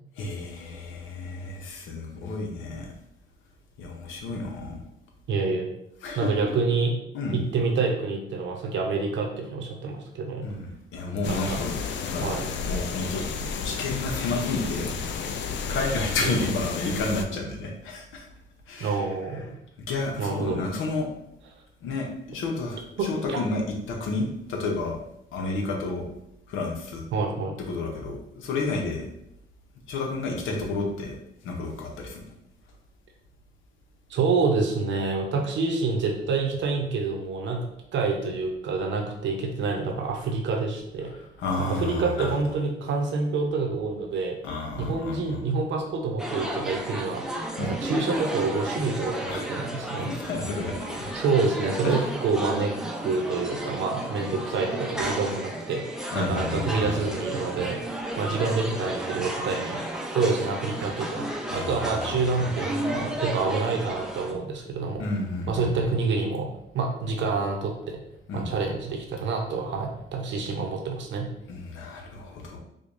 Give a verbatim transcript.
へえ、すごいね。いや、面白いな。いやいや、なんか逆に行ってみたい国ってのは、さっきアメリカっていうふうにおっしゃってましたけど、うん、いや、もうなんか、もう本当、チケットが狭すぎて、海外といえばアメリカになっちゃうんでね。逆に、その、ね、翔太君が行った国、例えばアメリカとフランスってことだけど、それ以外で翔太君が行きたいところって何かどっかあったりするの？そうですね、私自身絶対行きたいんけども、なんか機会というかがなくて行けてないのがアフリカでして、アフリカって本当に感染病とかが多いので、日本人、日本パスポート持ってる人が行くには、注射だとご種類とかじゃないと思うんですね。そうですね、それは結構まあネックというか、まあ、面倒くさいとか聞いたことなくて、なかなか踏み出せずにいるので、まあ、時間できないので、絶対、そうですね、アフリカとか、あとはまあ中南米とか危ないかなと思うんですけれども、まあ、そういった国々も、まあ、時間をとって、まあ、チャレンジできたらなとは、はい、私自身も思ってますね。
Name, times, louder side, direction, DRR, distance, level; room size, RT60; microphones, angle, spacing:
voice 1, 0.2-2.9 3.8-4.8 6.0-6.3 7.1-7.4 10.4-11.7 12.0-13.2 13.6-14.9 15.2-15.4 15.7-18.3 18.7-19.1 19.9-21.1 21.8-23.6 23.9-25.0 25.3-26.1 26.5-27.0 27.7-29.1 29.9-31.2 31.4-32.2 41.1-42.4 44.4-45.4 47.6-47.7 49.3-49.7 50.1-51.1 51.8-52.0 55.0-55.1 56.1-57.0 61.5-62.3 62.6-63.1 65.0-65.8 68.3-68.5 71.5-72.6, left 3 dB, 85° left, 1 dB, 0.8 m, -31 dB
voice 2, 5.3-5.7 6.2-7.0 7.3-10.5 11.2-11.6 12.2-12.4 16.2-16.5 18.8-19.6 20.2-20.6 23.0-23.4 27.1-27.6 34.1-37.6 37.9-41.1 41.6-44.4 44.8-47.2 47.6-50.1 51.1-52.7 53.0-55.8 56.1-57.8 58.2-65.0 65.5-66.5 66.7-68.0 68.3-71.3, right 4 dB, 70° right, 2 dB, 0.8 m, -27 dB
sound 1, 11.2-17.3, left 5 dB, 65° left, 0.4 m, -32 dB
sound 2, 46.2-64.3, right 1 dB, 5° right, 0.5 m, -33 dB
4.9 x 2.2 x 2.6 m, 0.81 s
cardioid pair, 90°, 20 cm